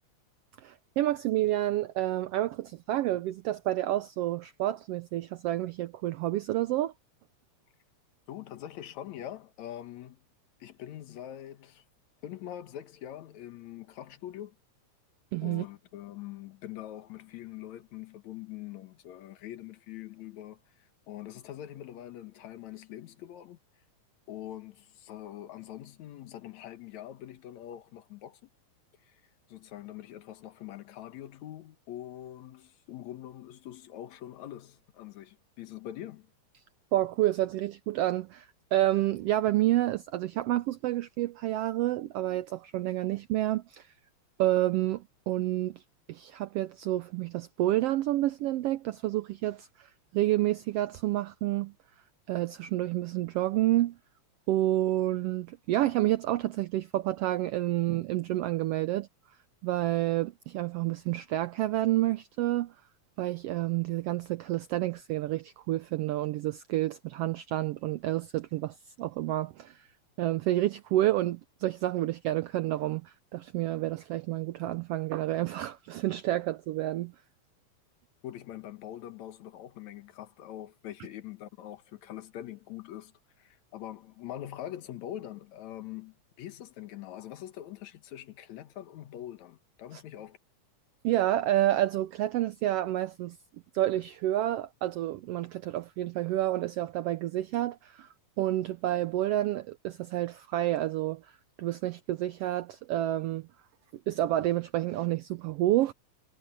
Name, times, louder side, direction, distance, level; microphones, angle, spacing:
voice 1, 0.6-6.9 15.3-15.6 36.9-43.9 44.4-45.8 46.1-51.7 52.3-54.0 54.5-59.1 59.6-62.7 63.2-69.9 70.2-77.1 89.9-90.0 91.0-93.4 93.7-98.1 98.4-101.3 101.6-103.5 104.1-105.9, right 14 dB, 80° right, 1.3 m, -29 dB
voice 2, 8.3-10.2 10.6-11.8 12.2-14.6 15.4-23.6 24.3-28.4 29.0-29.2 29.5-36.3 78.2-83.1 83.4-90.4, left 12 dB, 75° left, 2.5 m, -43 dB
omnidirectional pair, 3.3 m